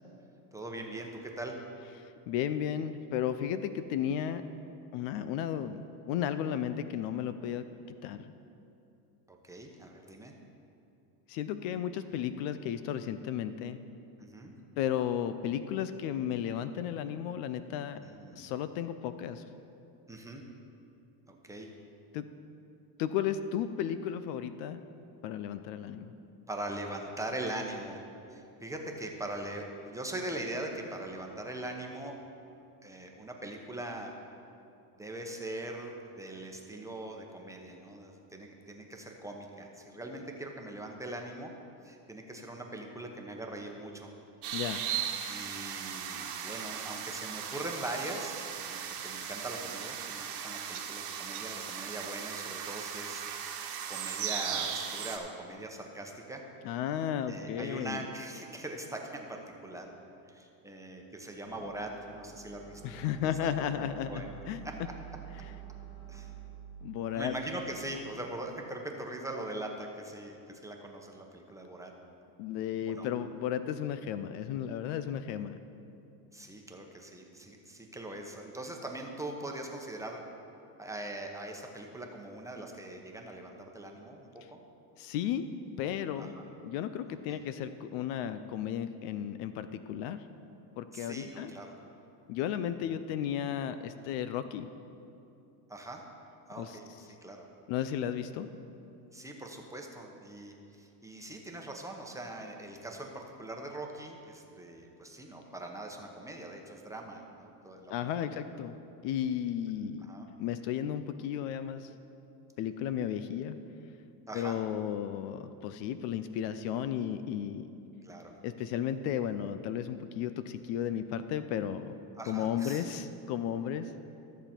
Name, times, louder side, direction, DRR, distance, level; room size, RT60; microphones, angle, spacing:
voice 1, 0.5-1.6 9.3-10.3 14.2-14.5 18.0-18.5 20.1-20.4 21.3-21.7 26.5-28.0 28.3-32.2 32.8-34.1 34.9-41.5 41.8-44.1 45.3-53.2 53.9-56.4 57.3-59.9 60.2-63.1 63.8-64.3 64.6-64.7 66.1-66.3 67.1-71.9 72.9-73.1 76.3-80.2 80.8-84.6 86.2-86.4 87.3-87.4 90.9-91.7 92.6-92.7 95.7-96.0 96.5-97.5 99.1-108.6 110.0-110.3 114.3-114.6 118.0-118.3 122.2-122.9, right 1 dB, 5° right, 1 dB, 1.0 m, -41 dB
voice 2, 2.3-4.4 4.9-5.8 6.1-7.7 8.0-8.3 11.3-13.8 14.8-18.0 18.4-19.4 22.1-22.2 23.0-24.8 25.2-26.1 44.5-44.8 56.6-58.0 62.8-64.6 66.8-67.3 72.4-75.6 85.0-85.5 85.8-86.4 86.6-90.2 90.8-91.5 92.3-94.7 96.6-96.8 97.7-98.5 107.9-108.8 109.0-110.1 110.4-111.9 112.6-113.6 114.3-117.7 118.4-122.0 122.3-123.9, left 9 dB, 65° left, 11 dB, 0.6 m, -34 dB
sound 1, 44.4-55.2, right 8 dB, 60° right, 1.4 m, -37 dB
sound 2, 61.5-68.5, right 8 dB, 30° left, 2.2 m, -49 dB
13.5 x 7.0 x 4.4 m, 2.7 s
supercardioid pair, 120°, 48 cm